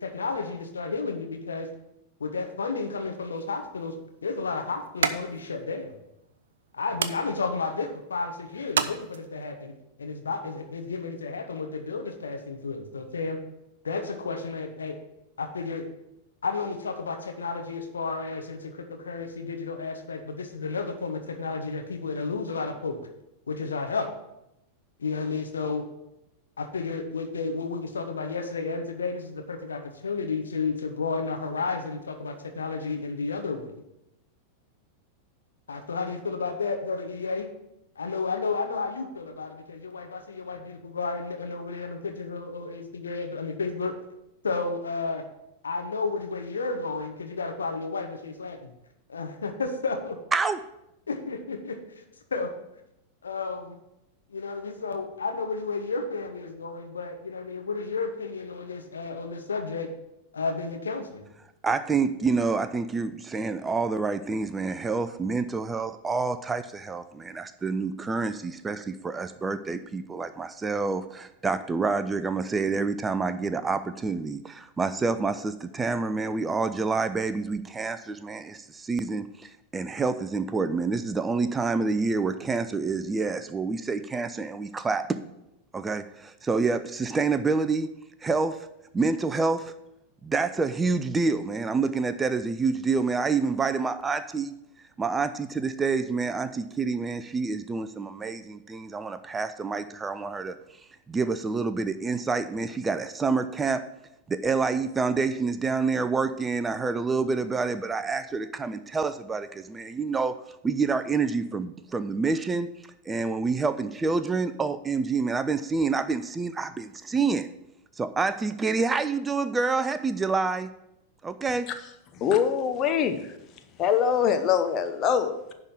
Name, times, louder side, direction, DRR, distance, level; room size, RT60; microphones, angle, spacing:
voice 1, 0.0-1.7 2.2-3.9 4.2-6.0 6.7-9.7 10.0-13.4 13.8-15.0 15.4-15.8 16.4-23.0 23.5-24.1 25.0-25.8 26.6-33.7 35.7-37.5 38.0-43.9 44.4-45.2 45.6-48.7 49.1-50.2 51.1-52.0 52.3-52.5 53.2-53.8 54.3-59.9 60.3-61.3, left 4 dB, 70° left, 5 dB, 1.1 m, -32 dB
sound 1, 3.3-9.6, right 7 dB, 65° right, 0.5 m, -35 dB
voice 2, 61.6-85.2 85.7-87.9 88.2-88.7 88.9-89.7 90.2-94.5 95.0-100.6 101.1-103.8 104.3-110.3 110.6-112.7 113.1-117.5 118.0-120.7 121.2-121.7, right 4 dB, 15° right, 11 dB, 0.5 m, -27 dB
voice 3, 122.2-123.3 123.8-125.5, left 8 dB, 35° left, 7 dB, 0.9 m, -24 dB
10.5 x 3.8 x 7.3 m, 0.85 s
figure-of-eight pair, 90°, 0 cm